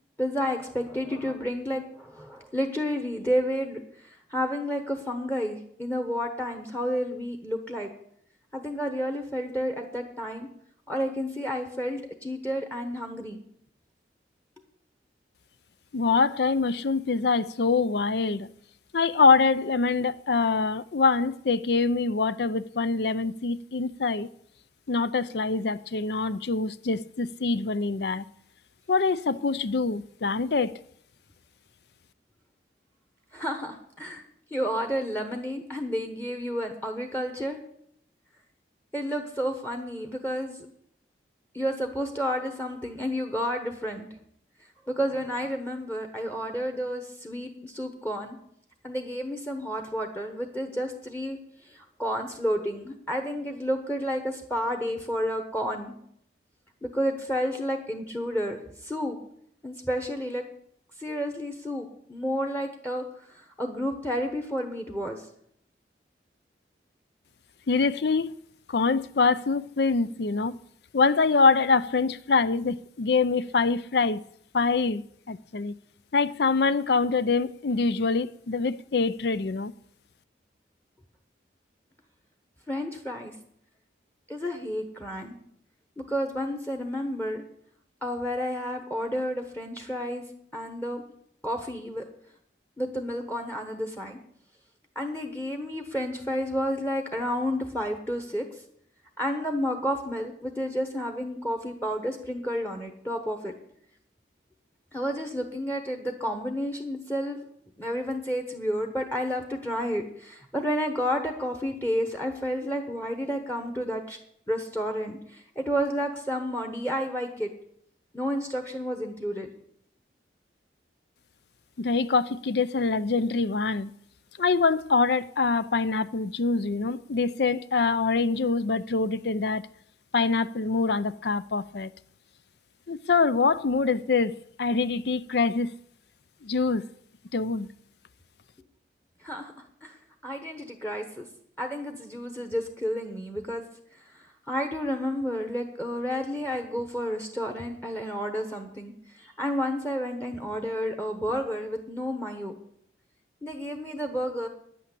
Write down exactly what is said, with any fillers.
pizza I expected you to bring like literally they were having like a fungi in the war times, how they'll be look like. I think I really felt it at that time, or I can say I felt cheated and hungry. What Thai mushroom pizza is so wild. I ordered lemon uh, once. They gave me water with one lemon seed inside. Not a slice, actually, not juice, just the seed one in there. What are you supposed to do? Plant it? You ordered lemonade and they gave you an agriculture. It looks so funny because you're supposed to order something and you got different. Because when I remember, I ordered a sweet soup corn and they gave me some hot water with the just three corns floating. I think it looked like a spa day for a corn because it felt like intruder soup, and especially like seriously soup, more like a a group therapy for me it was. Seriously? Corn spa soup wins, you know. Once I ordered a French fries, they gave me five fries. Five, actually. Like someone counted them individually with hatred, you know. French fries is a hate crime because once I remember uh, where I have ordered a French fries and the coffee with, with the milk on the other side, and they gave me French fries was like around five to six, and the mug of milk which is just having coffee powder sprinkled on it, top of it. I was just looking at it, the combination itself, everyone say it's weird, but I love to try it. But when I got a coffee taste, I felt like, why did I come to that sh- restaurant? It was like some uh, D I Y kit. No instruction was included. Dry coffee kit is a legendary one. I once ordered a pineapple juice, you know. They sent uh, orange juice but wrote it in that pineapple mood on the cup of it. Sir, what mood is this? Identity crisis juice. Don't. Identity crisis. I think its juice is just killing me because I do remember, like, uh, rarely I go for a restaurant and I order something. And once I went and ordered a burger with no mayo. They gave me the burger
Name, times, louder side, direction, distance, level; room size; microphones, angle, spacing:
voice 1, 0.2-7.9 8.5-10.5 10.9-13.4 33.3-34.2 34.5-37.6 38.9-40.7 41.5-44.1 44.9-48.4 48.8-55.9 56.8-59.2 59.6-60.4 61.0-65.3 82.7-83.4 84.3-85.4 86.0-87.4 88.0-90.3 90.5-91.0 91.4-92.1 92.8-94.2 94.9-98.6 99.2-103.5 104.9-107.4 107.8-114.2 114.5-117.5 118.1-119.5 139.2-141.3 141.6-143.7 143.9-152.5 153.4-154.5, equal, 10° left, 1.1 m, -31 dB
voice 2, 15.9-18.5 18.9-24.3 24.9-28.2 28.9-30.7 67.7-68.3 68.7-70.6 70.9-74.2 74.5-75.7 76.1-79.7 121.8-123.9 124.4-129.7 130.1-131.9 132.9-135.7 136.4-136.9 137.3-137.7, left 4 dB, 65° left, 0.5 m, -24 dB
10.5 x 8.6 x 8.4 m
head